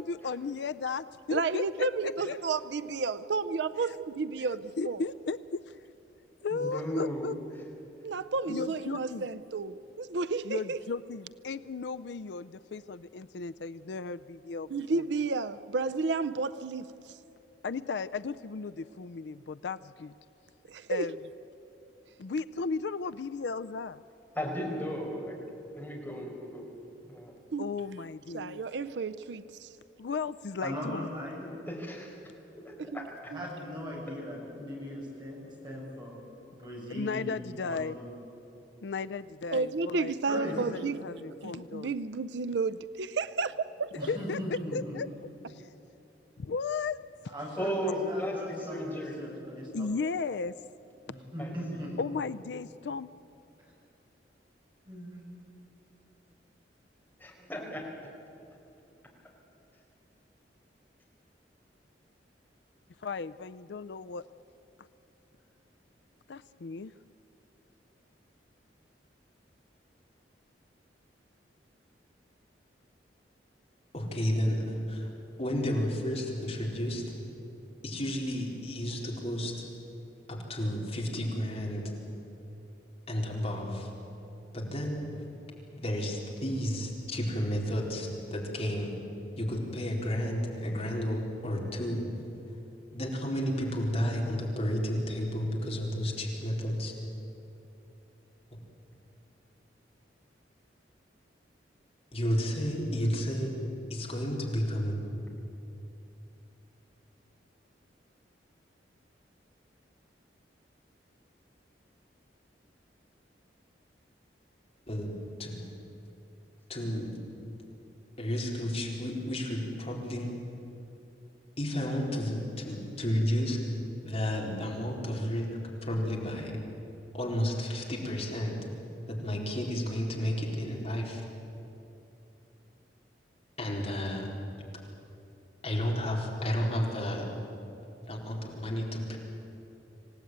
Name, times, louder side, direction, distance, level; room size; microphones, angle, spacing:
voice 1, 0.0-2.4 4.8-5.8 6.4-7.4 8.5-9.3 10.4-15.0 17.6-20.1 20.9-21.1 22.2-24.0 27.6-28.6 30.0-31.1 36.9-38.0 38.8-40.1 40.5-41.9 44.1-44.4 44.7-45.7 46.4-47.0 49.7-50.5 52.0-53.1 63.0-64.2 66.3-66.9, left 4 dB, 70° left, 0.5 m, -35 dB
voice 2, 1.3-5.0 8.0-10.8 14.7-17.2 20.7-21.1 27.5-27.7 28.3-29.8 32.9-33.1 33.3-33.4 39.5-43.9, right 4 dB, 75° right, 0.6 m, -32 dB
voice 3, 6.5-7.3 8.5-8.6 24.3-25.4 25.7-26.7 27.0-27.3 31.4-32.2 32.6-33.1 34.6-34.7 47.5-49.2 51.4-51.9 57.2-57.8, equal, 10° left, 4.9 m, -35 dB
voice 4, 30.6-31.4 33.3-36.1 36.5-38.0 40.3-40.6 44.0-45.0 47.3-49.9 51.1-51.9 53.6-53.7 54.9-55.3, equal, 25° right, 7.5 m, -39 dB
voice 5, 73.9-75.1 75.4-77.0 77.8-79.7 80.3-81.9 83.1-83.9 84.5-85.0 85.7-88.9 89.4-92.0 92.9-96.9 102.1-103.5 103.9-104.9 114.9-115.1 115.4-115.8 116.7-117.1 118.2-120.3 121.6-123.6 124.0-125.5 125.8-126.5 127.1-128.6 129.1-131.3 133.6-134.3 135.6-137.2 138.1-139.2, equal, 35° left, 4.2 m, -32 dB
26.5 x 17.5 x 9.4 m
head